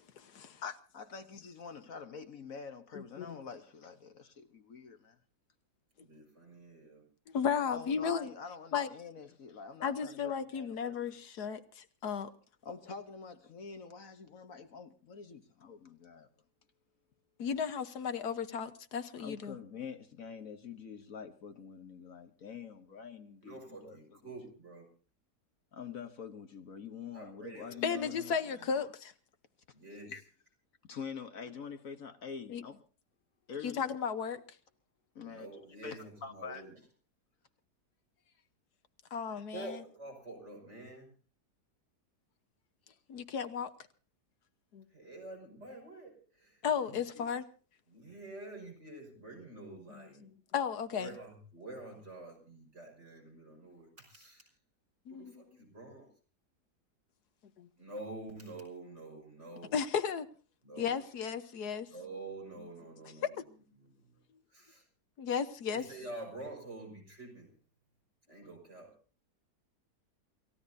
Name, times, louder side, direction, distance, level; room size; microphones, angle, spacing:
voice 1, 0.2-0.8 2.9-3.4 7.3-8.3 8.7-8.9 9.8-12.3 17.4-19.6 27.8-29.1 32.5-32.6 33.6-34.4 39.1-39.8 43.1-43.7 44.7-44.8 46.6-47.4 49.9-51.1 55.1-55.4 57.6-57.7 59.7-60.3 60.8-61.9 63.4-63.5 65.2-65.8, left 7 dB, 75° left, 1.6 m, -34 dB
voice 2, 0.9-5.2 7.7-11.0 12.6-16.3 19.2-24.2 25.7-28.4 28.7-28.9 30.1-30.2 30.8-32.8 33.5-33.8 35.1-35.6 35.8-36.6, left 6 dB, 60° left, 1.5 m, -46 dB
voice 3, 6.0-7.0 23.4-24.9 27.1-28.1 28.5-28.7 29.7-30.1 35.2-36.8 39.5-41.1 44.9-47.3 47.9-50.3 50.9-54.5 55.1-56.1 57.8-59.7 60.6-61.0 61.9-63.4 63.8-64.2 64.5-64.8 65.7-67.6 68.3-68.9, right 2 dB, 45° right, 6.2 m, -48 dB
28.5 x 15.5 x 2.7 m
omnidirectional pair, 1.7 m